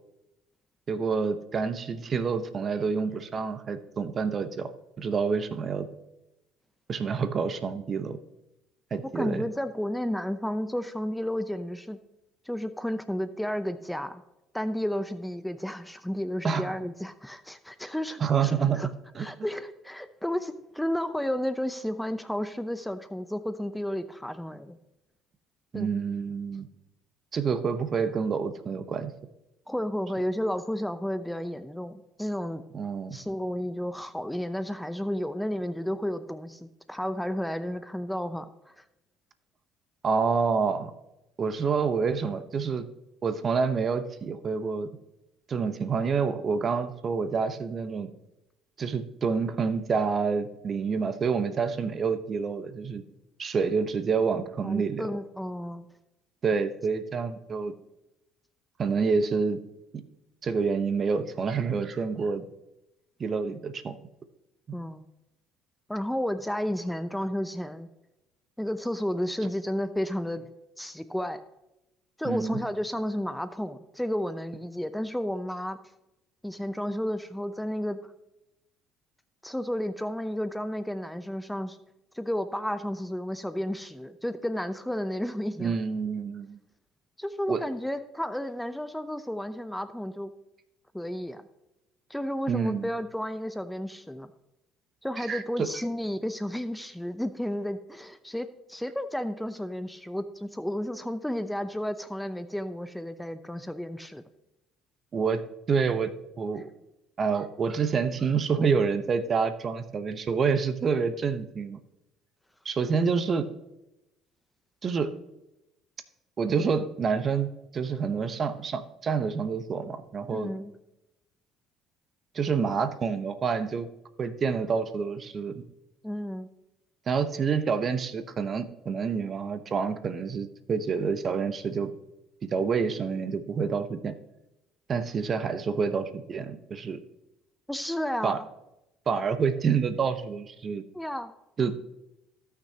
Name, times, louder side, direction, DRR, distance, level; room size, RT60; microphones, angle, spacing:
voice 1, 0.9-4.7 5.0-5.9 6.9-8.2 8.9-9.5 16.4-16.8 18.2-18.8 19.1-19.3 25.7-26.7 27.3-29.1 32.7-33.2 40.0-40.9 41.4-42.9 43.2-44.9 45.5-48.1 48.8-53.0 53.4-55.1 56.4-57.7 58.8-59.6 59.9-60.0 60.4-62.4 63.2-64.0 72.2-72.6 85.6-86.6 87.5-87.6 92.5-92.9 95.2-95.8 105.1-105.4 105.7-106.7 107.2-111.8 112.6-113.5 114.8-115.1 116.4-120.5 122.3-123.9 124.2-125.6 127.1-131.9 132.4-134.1 134.9-137.0 138.2-138.4 139.1-140.8 141.6-141.7, right 5 dB, 45° right, 11 dB, 0.9 m, -28 dB
voice 2, 9.1-12.0 12.5-14.2 14.5-18.9 19.2-24.8 25.7-25.9 29.7-32.6 33.1-38.7 54.6-55.8 63.5-63.6 64.7-65.1 65.9-67.9 68.6-70.5 70.8-71.4 72.2-75.8 76.4-78.0 79.4-81.8 82.1-85.8 87.2-90.3 90.9-91.4 92.1-94.3 95.0-104.2 120.3-120.7 126.0-126.5 137.7-138.3 140.9-141.3, equal, 5° left, 11 dB, 0.7 m, -32 dB
16.5 x 6.1 x 2.9 m, 0.91 s
supercardioid pair, 75°, 0 cm